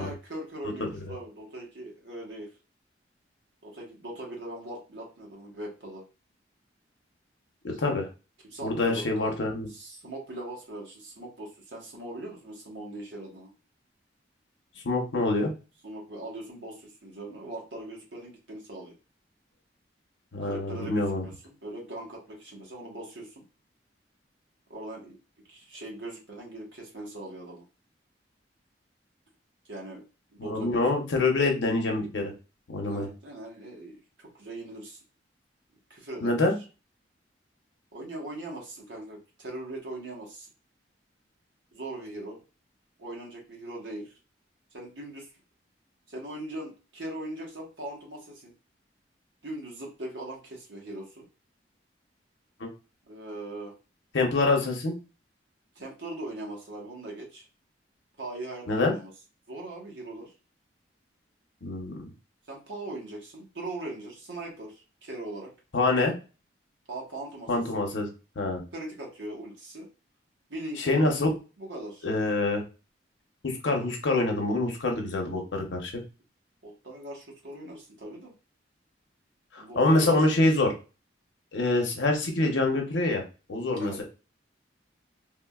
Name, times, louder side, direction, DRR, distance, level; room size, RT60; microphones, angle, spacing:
voice 1, 0.0-2.5 3.6-6.0 7.7-7.8 8.4-9.4 9.7-13.5 15.8-18.9 20.4-23.4 24.7-25.2 25.5-27.7 29.6-30.0 30.3-30.9 32.8-35.0 35.9-36.5 37.9-40.5 41.7-42.4 43.0-44.2 44.7-45.3 46.1-48.5 49.4-51.2 53.1-53.7 55.7-57.5 58.2-59.1 59.5-60.3 62.4-65.5 66.9-67.8 68.7-69.9 70.5-71.1 71.6-72.1 76.6-78.3 79.6-80.5 83.7-84.0, right 1 dB, 70° right, -2 dB, 1.1 m, -40 dB
voice 2, 7.6-8.1 8.6-9.7 14.8-15.5 20.3-21.2 30.4-32.3 32.7-33.1 36.2-36.5 52.6-52.7 54.1-54.9 58.7-58.9 61.6-62.1 65.7-66.1 67.5-68.1 68.4-68.6 70.8-71.3 72.0-72.6 73.4-76.0 79.5-80.7 81.5-83.2 83.5-84.0, left 2 dB, 85° left, 1 dB, 0.8 m, -25 dB
3.4 x 2.2 x 2.3 m, 0.32 s
head